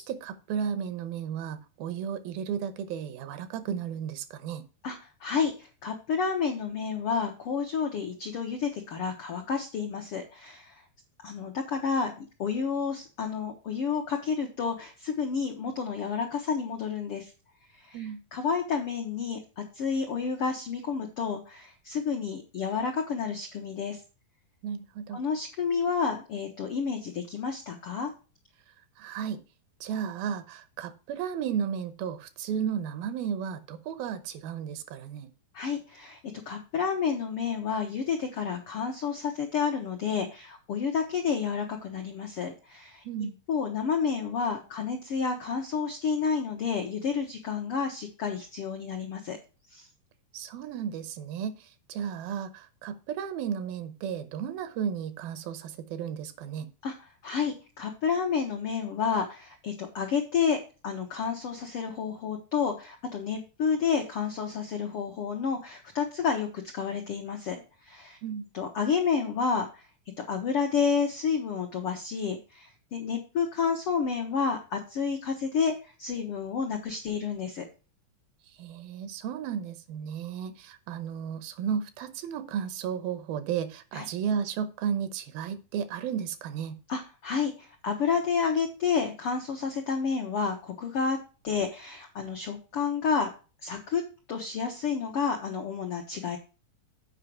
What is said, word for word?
してカップラーメンの麺はお湯を入れるだけで柔らかくなるんですかね？あ、はい。カップラーメンの麺は工場で一度茹でてから乾かしています。あの、だから、お湯を、あの、お湯をかけるとすぐに元の柔らかさに戻るんです。うん。乾いた麺に熱いお湯が染み込むと、すぐに柔らかくなる仕組みです。なるほど。この仕組みは、えっと、イメージできましたか？はい。じゃあ、カップラーメンの麺と普通の生麺はどこが違うんですからね？はい。えっと、カップラーメンの麺は茹でてから乾燥させてあるので、お湯だけで柔らかくなります。うん。一方、生麺は加熱や乾燥していないので、茹でる時間がしっかり必要になります。そうなんですね。じゃあ、カップラーメンの麺ってどんな風に乾燥させてるんですかね？あ、はい。カップラーメンの麺は、えっと、揚げて、あの、乾燥させる方法と、あと熱風で乾燥させる方法のふたつがよく使われています。えうん。っと、揚げ麺は、えっと、油で水分を飛ばし、で、熱風乾燥麺は熱い風で水分をなくしているんです。へえ、そうなんですね。あの、そのふたつの乾燥方法ではい。味や食感に違いってあるんですかね？あ、はい。油で揚げて乾燥させた麺はコクがあって、あの食感がサクッとしやすいのがあの主な違い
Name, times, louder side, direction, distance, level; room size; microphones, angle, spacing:
voice 1, 0.0-4.6 17.9-18.2 24.6-25.2 29.0-29.4 29.8-35.3 43.1-43.3 50.3-56.7 68.2-68.4 78.6-86.8, right 8 dB, 85° right, 2.7 m, -34 dB
voice 2, 4.8-10.8 11.2-17.3 17.8-24.0 25.1-28.1 35.5-36.2 36.5-43.0 43.5-49.4 49.7-49.9 56.8-56.9 57.2-60.6 60.8-68.2 68.5-69.8 70.2-77.6 83.9-84.0 86.9-91.2 91.4-93.3 93.6-94.0 94.3-96.4, left 6 dB, 85° left, 1.2 m, -30 dB
8.3 x 5.1 x 6.1 m
omnidirectional pair, 4.2 m